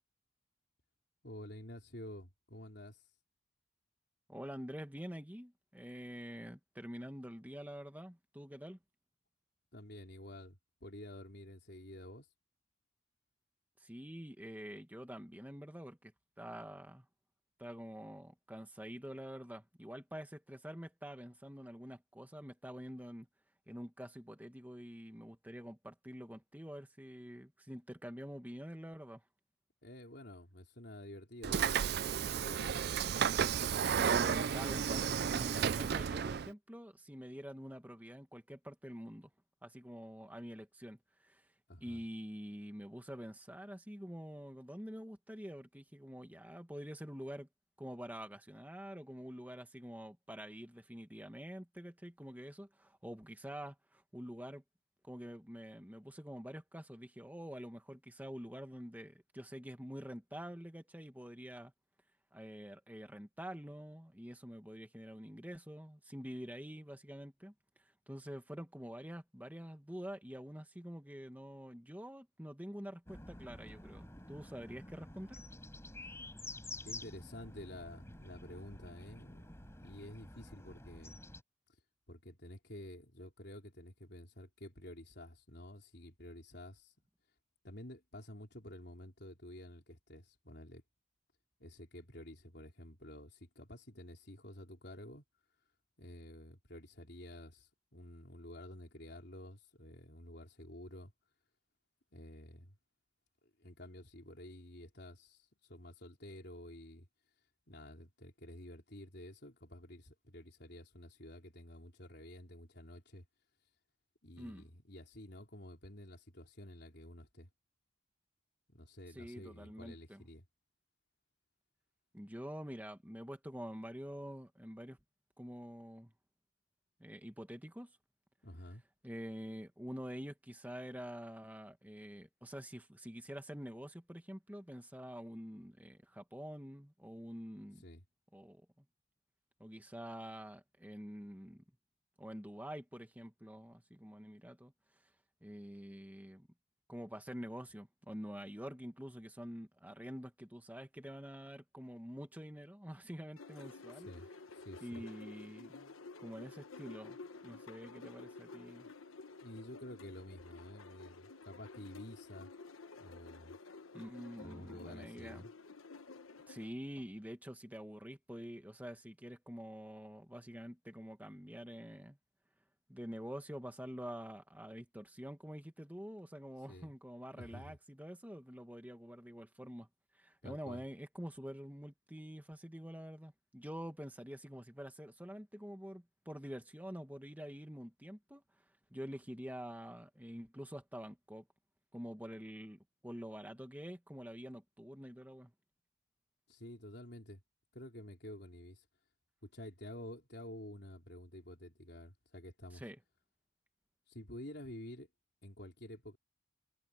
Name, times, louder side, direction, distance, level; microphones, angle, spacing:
voice 1, 1.2-3.0 9.7-12.3 29.8-31.8 32.2-32.8 41.7-42.0 76.8-81.2 82.1-86.9 87.6-90.8 91.6-95.2 96.0-101.1 102.1-102.7 103.6-105.4 105.7-107.1 107.7-113.2 114.2-117.5 118.7-120.4 128.4-128.8 137.8-138.0 154.1-154.3 154.5-155.0 159.4-162.5 163.0-163.6 164.4-165.5 176.7-176.9 177.4-177.7 180.4-180.8 196.5-197.4 197.7-198.8 199.4-202.8 204.1-205.1 205.4-206.2, left 1 dB, 55° left, 4.3 m, -50 dB
voice 2, 4.3-8.8 13.8-16.1 16.4-17.1 17.6-23.3 23.7-29.2 33.9-39.3 39.6-41.4 41.8-47.5 47.8-54.6 55.0-61.7 62.3-67.5 68.1-75.4 114.4-114.6 119.1-120.3 122.1-125.0 125.4-126.1 127.0-127.9 129.0-137.8 138.3-138.6 139.6-141.6 142.2-144.7 145.4-146.5 146.9-154.1 154.8-155.9 156.2-157.2 157.4-158.9 163.9-165.5 166.5-172.2 172.9-179.9 180.1-188.4 188.9-191.4 191.9-195.5 202.7-203.0, equal, 10° right, 2.0 m, -47 dB
Train / Sliding door, 31.4-36.5, right 7 dB, 50° right, 0.4 m, -32 dB
sound 1, 73.1-81.4, left 2 dB, 15° left, 4.7 m, -50 dB
sound 2, 153.4-166.7, left 3 dB, 90° left, 1.2 m, -52 dB
head